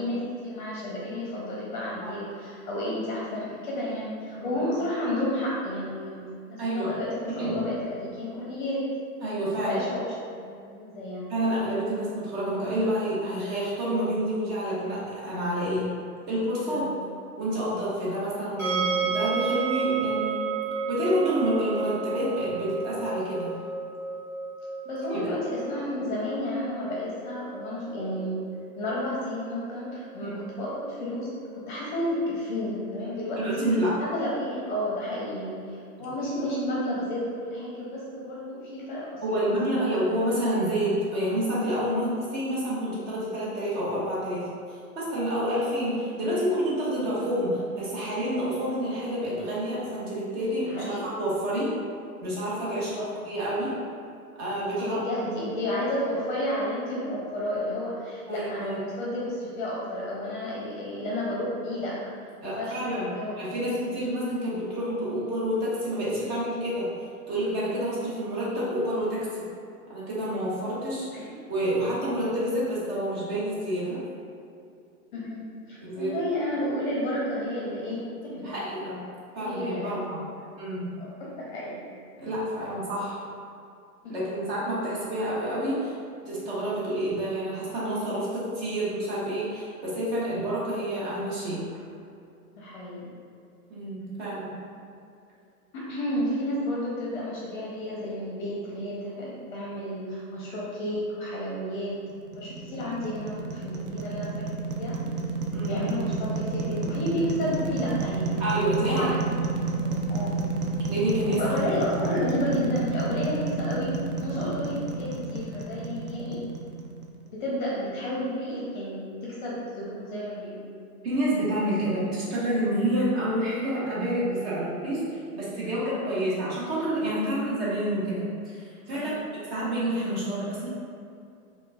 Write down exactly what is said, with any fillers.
إنِّك أنتِ ما شبهيني اتفضّلي بقى عندِك أو أنتِ أحسن من كده يعني، وهُم صراحة عندهم حق يعني الناس كلّها أيوه، دلوقتي ما شاء الله بقت خرّيجين كُلّيات، أيوه ما فعلًا. بقاش في option كده يعني. فعلًا أغلبية الناس متخرّجة متخ بقى هي هيخ هيختاروا ما بين دي ودي على بناء أنا على إيه، الكورسات، وأنتِ أفضل في ده مثلًا وده بيخلّوا يعني بيتهيأ لي برضه الم المرتبات بقت بتتقاس على كده. بس هو يبقى دلوقتي أساسًا زمان يعني أنا لمّا باقيسها وأنا ص يعني من أربع سنين ممكن لمّا إمم. كنت باقبض فلوس كنت حاسة إن بتكفّيني تمام، دلوقتي دلوقتي لأ. أنا لاقية آه ده حقيقي يعني، هو ماشي ماشي المبلغ زاد وكل حاجة، بس برضه في فرق هو بسيط. المبلغ لو هو مثلًا زاد يعني مثلًا في الأول مه say مثلًا كنتِ بتاخدي تلات آلاف أو أربعة آلاف مثلًا أو ألفين دلوقتي ممكن تكوني بتاخدي ضعفهم، بس حاليًا ده قصاد إن الحاجة بقت غالية، فأنتِ بالتالي مش عارفة حقيقي. توفّري، مش عارفة تعيشي بالضبط. رفاهية أوي، آآ أنتِ بتحاولي بتجاهدي، أنتِ عايزة توفّري على اللي أنتِ موفّراه، اللي هو لأ أنا أيوه. المواصلات دي باصرف فيها أكتر، أو أنا ال اللي أنا باروح بيه لأ، ما لأ ينفعش كده، فعلًا، اللي هو يعني في ناس كتير مثلًا كانت بتروح بأوبر وتاكسي ما بقِتش تعمل كده، تقول لِك ده أنا كده هاصرف المرتب أوبر وتاكسي، أنا كده ما وفّرتش و وحتى مرتبي زاد بس هو مش باين الزيادة. اهم. الزيادة والله أنا باقول البركة هي اللي إيه، الحقيقة، فعلًا هي هي البركة، إمم. ده حقيقي. لأ فعلًا صح، لكن ساعات ما بتحسبيها أوي، أوي تستغربي تقولي إيه ده يعني أنا حاسة إن أنا صرفت كتير مش عارفة إيه، بس هي فعلًا البركة هي أهم شيء. ده حقيقي. إمم، فعلًا. في ناس برضه بتبدأ مشاريع اللي هي زي من البيت، اللي هي تب تعمل مشروع كيك وحلويات، باشوف كتير عندي هنا في المدينة اللي أنا ساكنة فيها، إمم. بيعملوا مشروع كتير جدًا، في بيكسب وفي لأ يعني، أيوه دي هو على حقيقة، حسب آه. لإن كان ناس كتير الأولاني أصلًا غريبة جدًا، الأولاني بيكسب أوي وما شاء الله بيجيب كميات كتير، فزي إن هي إيه، بتبدأ بتحاول إيه، يعني تكسب زبون زي ما بيقولوا. في ناس بتعمل كده، بتشتغل إن هي أول حاجة أبيع لِك بسعر رخيص، بس جودة كويسة، عشان خاطر يعني تعمل زباين وكده، فعلًا اهم. ساعات بينجح المشروع ده، بس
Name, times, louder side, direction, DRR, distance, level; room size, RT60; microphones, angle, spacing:
voice 1, 0.0-8.8 9.6-10.0 10.4-11.3 16.6-16.9 24.8-28.4 28.8-33.7 34.0-35.6 36.0-39.4 39.7-39.8 50.7-51.0 52.7-53.1 54.8-62.0 62.4-63.6 71.1-71.4 75.1-78.6 79.4-80.1 81.0-81.8 84.0-84.2 92.6-93.2 95.7-102.0 102.3-105.0 105.6-108.5 108.9-109.4 109.8-110.4 111.2-116.5 117.3-120.8 125.6-125.7 128.9-129.2, left 1 dB, 35° left, -6 dB, 0.6 m, -32 dB
voice 2, 6.6-6.9 7.4-7.6 9.2-9.8 11.3-15.9 16.3-16.9 17.4-20.4 20.9-23.5 25.1-25.2 30.2-30.3 33.4-33.9 36.0-36.1 39.2-51.7 52.2-53.8 54.3-55.0 58.3-58.8 62.4-63.1 63.4-66.9 67.3-69.4 69.9-74.0 75.8-76.1 78.4-79.0 79.3-80.2 80.6-81.0 82.2-83.2 84.1-85.9 86.3-91.6 93.7-94.6 105.5-105.8 108.4-109.1 110.9-111.5 121.0-129.1 129.5-130.7, right 1 dB, 45° right, -8 dB, 1.3 m, -28 dB
sound 1, 18.6-31.6, right 5 dB, 5° right, 1.2 m, -33 dB
sound 2, 102.1-117.3, right 3 dB, 75° right, 0.6 m, -31 dB
4.8 x 2.3 x 2.3 m, 2.4 s
hypercardioid pair, 140°, 46 cm